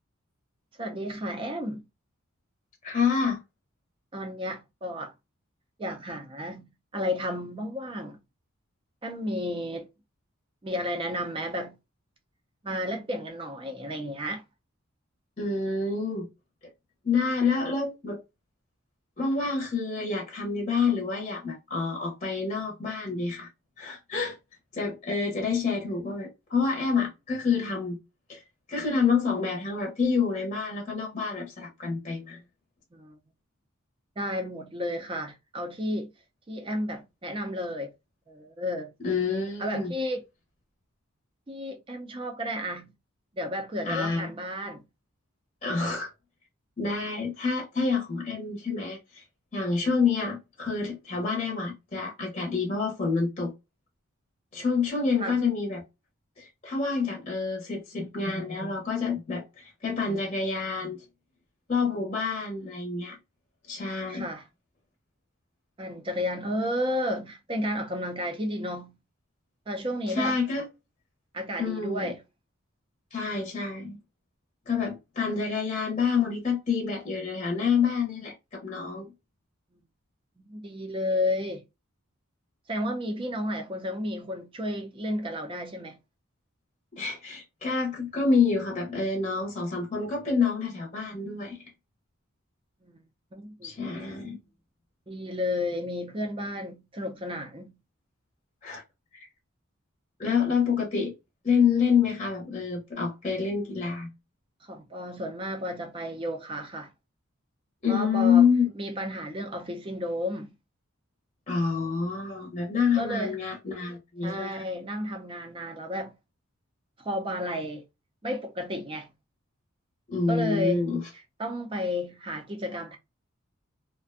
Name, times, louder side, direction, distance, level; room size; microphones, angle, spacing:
voice 1, 0.8-1.8 4.1-5.1 5.8-8.2 9.0-9.9 10.6-11.8 12.6-14.4 32.9-33.2 34.2-36.1 36.5-37.9 38.3-38.9 39.6-40.2 41.5-42.9 43.3-44.8 54.6-54.7 55.2-55.4 64.1-64.5 65.8-68.9 69.7-70.4 71.3-72.2 80.5-81.6 82.7-86.0 92.8-92.9 93.3-93.7 95.1-97.8 104.6-106.9 107.9-108.5 108.8-110.5 113.0-113.4 114.2-116.1 117.0-117.8 118.2-119.1 120.3-120.9 121.4-123.0, left 1 dB, 25° right, 0.5 m, -32 dB
voice 2, 2.8-3.4 15.4-16.3 17.0-18.2 19.2-23.5 23.8-24.4 24.7-28.0 28.3-28.4 28.7-32.4 39.0-39.9 43.8-44.3 45.6-46.1 46.8-49.2 49.5-53.5 54.5-55.8 56.4-61.0 61.7-63.2 63.7-64.3 70.1-70.7 71.6-72.1 73.1-74.0 74.7-79.1 86.9-91.6 93.6-94.4 98.6-98.8 100.2-101.1 101.4-104.1 107.8-108.7 111.5-114.6 120.1-121.1, left 5 dB, 30° left, 0.7 m, -27 dB
2.5 x 2.1 x 2.4 m
head